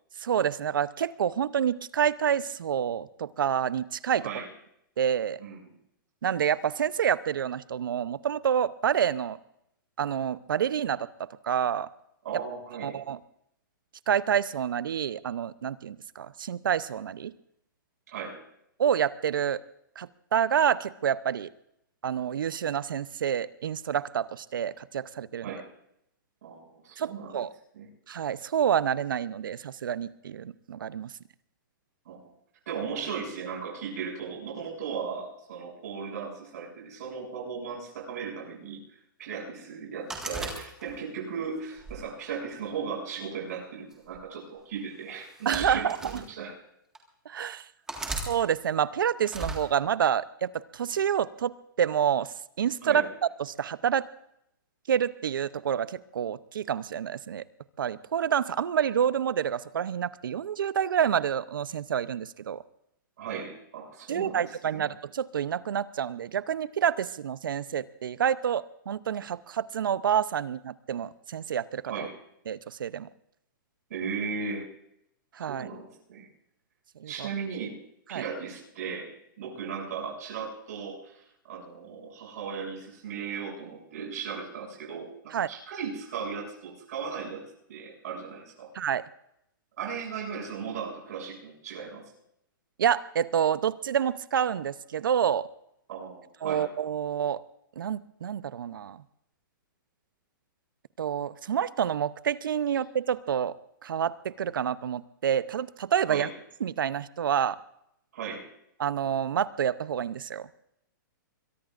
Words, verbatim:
そうですね、だから結構ほんとに器械体操とかに近いとこっはい。て、うん。なんでやっぱ先生やってるような人も、もともとバレエの、あの、バレリーナだったとか、ああ、やっそはい。の、器械体操なり、あの、なんて言うんですか、新体操なりはい。をやってる方が結構やっぱり、あの、優秀な先生、インストラクターとして活躍されてるはい。んで、ああ、ちょっそうなんでと、すね。はい、そうはなれないので、さすがにっていうのがありますね。あ、でも面白いですね、なんか聞いてると。もともとは、そのポールダンスされてて、そのパフォーマンス高めるためにピラティスやってられ、でも結局、なんすか、ピラティスの方が仕事になってるのが、なんかちょっと聞いてて面白いなと思いましたね。そうですね、ま、ピラティスの方がまだやっぱ年を取っても、すインストラクはい。ターとして働けるっていうところが結構おっきいかもしれないですね。やっぱりポールダンスあんまりロールモデルがそこら辺いなくて、よんじゅうだいぐらいまでの先生はいるんですけど、はい。あ、そじゅうだいうなんですね。とかになるとちょっといなくなっちゃうんで、逆にピラティスの先生って意外とほんとに白髪のおばあさんになっても先生やってる方はい。いて、女性でも。ええ、そうはい。なんですね。それがちなみに、ピはい。ラティスって、僕なんかちらっと、あの、母親に勧めようと思って調べてたんですけど、なんかはい。機械使うやつと使わないやつってあるじゃないですか。はい。あれがいわゆるそのモダンとクラシックの違いなんですか？いや、えっと、どっちでも使うんですけど、あえっあ、はい。と、なんなんだろうな。えっと、その人の目的によってちょっと変わってくるかなと思って、たと例えばやはい。みたいな人は、はい。あの、マットやった方がいいんですよ。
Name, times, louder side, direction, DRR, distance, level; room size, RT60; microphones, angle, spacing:
voice 1, 0.2-4.3 5.0-5.4 6.2-9.4 10.0-11.1 11.4-11.9 12.8-13.2 14.1-17.3 18.8-19.6 20.0-21.5 22.0-25.5 27.0-27.5 28.1-31.1 45.5-46.2 47.3-47.6 48.3-51.5 51.8-53.0 53.4-54.1 54.9-57.4 57.8-62.6 64.1-72.1 72.5-73.1 75.4-75.7 77.0-77.3 78.1-78.2 85.3-85.5 88.7-89.1 92.8-95.5 96.4-97.4 97.8-99.0 101.0-103.6 103.8-106.3 106.6-107.6 108.8-110.5, right 8 dB, 75° right, 16 dB, 0.7 m, -28 dB
voice 2, 12.2-13.0 18.1-18.4 25.4-25.7 26.4-27.4 27.7-27.9 32.1-32.3 32.7-38.8 39.2-46.6 52.8-53.1 63.2-64.9 71.9-72.2 73.9-74.7 75.5-76.3 77.1-77.8 78.1-88.7 89.8-92.1 95.9-96.7 106.1-106.3 108.1-108.5, right 6 dB, 50° right, -2 dB, 7.3 m, -37 dB
sound 1, 40.1-41.2 41.8-42.9 43.9-44.2 45.2-46.2 46.9-47.0 47.9-48.3 49.2-49.6, right 3 dB, 5° right, 1.8 m, -36 dB
22.5 x 22.0 x 2.6 m, 0.75 s
hypercardioid pair, 175°, 11 cm